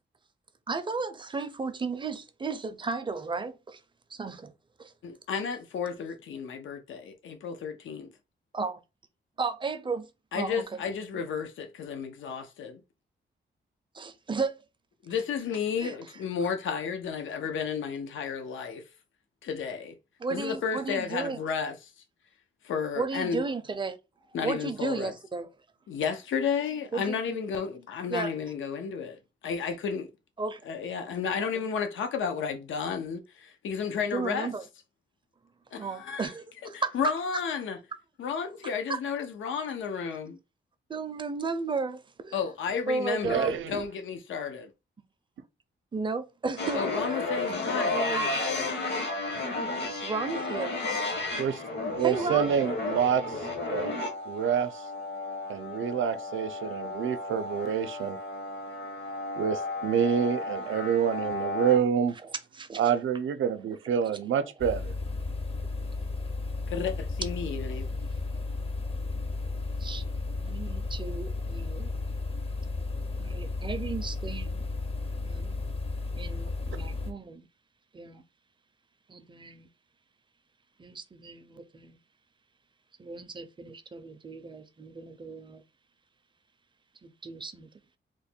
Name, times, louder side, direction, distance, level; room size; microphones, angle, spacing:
voice 1, 0.7-3.8 4.1-4.5 4.8-4.9 8.5-8.8 9.4-10.1 10.3-10.8 13.9-14.6 15.8-16.0 20.2-21.4 23.0-24.0 24.4-25.5 26.9-27.4 28.1-28.3 30.4-30.6 31.4-31.5 34.0-34.6 35.8-36.9 38.9-39.0 40.0-40.2 40.9-42.4 42.9-43.6 45.9-47.2 47.9-48.3 50.0-50.7 52.0-52.5 62.2-62.8 69.8-70.0 70.4-71.9 73.2-74.6 75.2-75.5 76.2-77.5 77.9-78.2 79.1-79.7 80.8-82.0 83.0-85.6 87.0-87.7, right 4 dB, 25° right, 0.4 m, -34 dB
voice 2, 5.0-8.1 10.3-12.8 15.0-18.9 19.4-19.9 20.3-21.9 22.6-23.4 24.3-25.1 25.9-30.1 30.7-34.5 35.7-36.3 36.7-37.8 38.2-40.4 42.3-44.7 46.7-48.7 66.7-67.9, left 6 dB, 80° left, 0.5 m, -32 dB
voice 3, 43.2-43.8 51.4-51.6 52.0-53.2 53.7-54.0 54.3-54.7 55.5-58.2 59.3-62.1 62.8-64.9, right 8 dB, 80° right, 0.5 m, -27 dB
sound 1, 46.6-61.8, left 2 dB, 60° left, 1.2 m, -33 dB
sound 2, 64.6-77.1, left 3 dB, 30° left, 0.6 m, -33 dB
3.0 x 2.2 x 4.2 m
wide cardioid pair, 145°, 20 cm